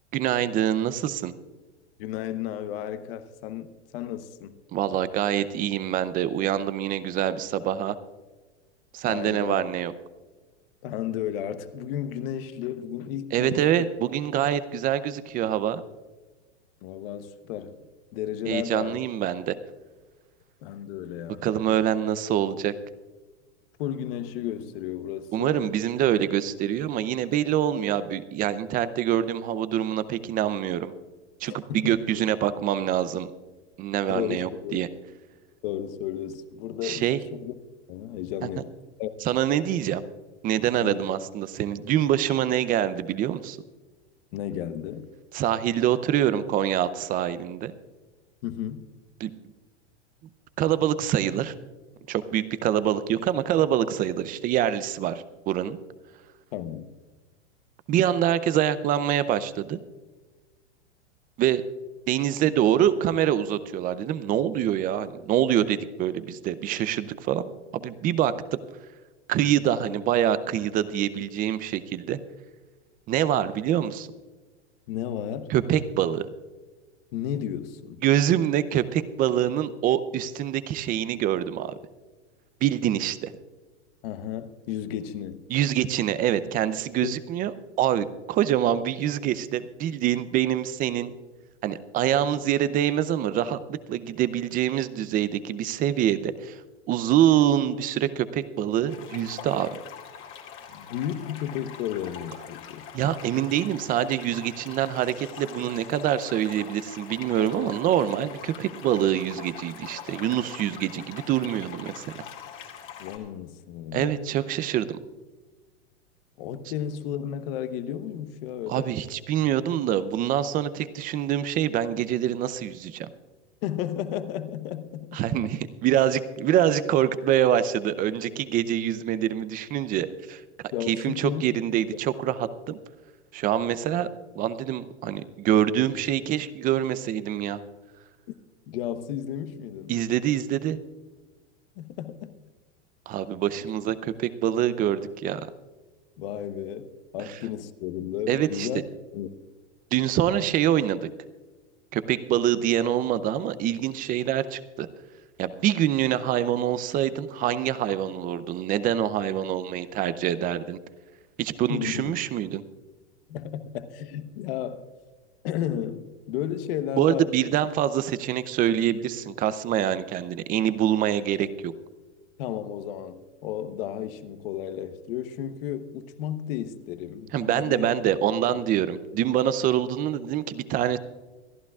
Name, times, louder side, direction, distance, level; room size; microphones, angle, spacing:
voice 1, 0.1-1.3 4.7-8.0 8.9-9.9 13.3-15.8 18.5-19.5 21.4-22.7 25.3-30.9 31.4-33.3 33.8-34.9 36.8-37.2 39.2-40.0 40.4-43.6 45.3-47.7 49.2-49.3 50.6-51.5 52.1-55.8 57.9-59.8 61.4-61.6 62.1-68.6 69.3-72.2 73.1-74.1 75.5-76.3 78.0-81.8 82.6-83.3 85.5-87.5 87.8-91.1 91.6-96.6 96.9-99.7 102.9-112.1 113.9-115.0 118.7-123.1 125.1-132.8 133.3-134.1 134.3-137.6 139.9-140.8 143.1-145.5 148.3-148.7 149.9-151.1 151.9-154.9 155.4-160.8 161.4-162.6 167.0-171.7 177.3-181.0, right 11 dB, 25° right, 0.5 m, -25 dB
voice 2, 2.0-4.6 9.1-9.6 10.8-13.8 16.8-17.8 18.1-19.0 20.6-21.8 23.8-25.6 31.5-32.3 34.1-34.8 35.6-37.5 37.9-38.7 39.0-39.1 40.8-41.0 44.3-45.1 48.4-48.8 56.5-56.9 74.9-75.5 77.1-78.0 84.0-85.4 87.0-87.1 100.7-102.9 113.0-114.2 116.4-118.9 123.6-125.5 130.7-132.0 138.7-139.9 141.8-142.4 146.2-148.8 149.1-149.3 161.7-162.1 163.3-164.8 165.4-167.3 172.4-177.8 178.5-178.6, left 10 dB, 55° left, 1.1 m, -33 dB
sound 1, 98.9-113.2, left 8 dB, 35° left, 2.1 m, -43 dB
26.5 x 11.0 x 2.4 m
hypercardioid pair, 130°, 35 cm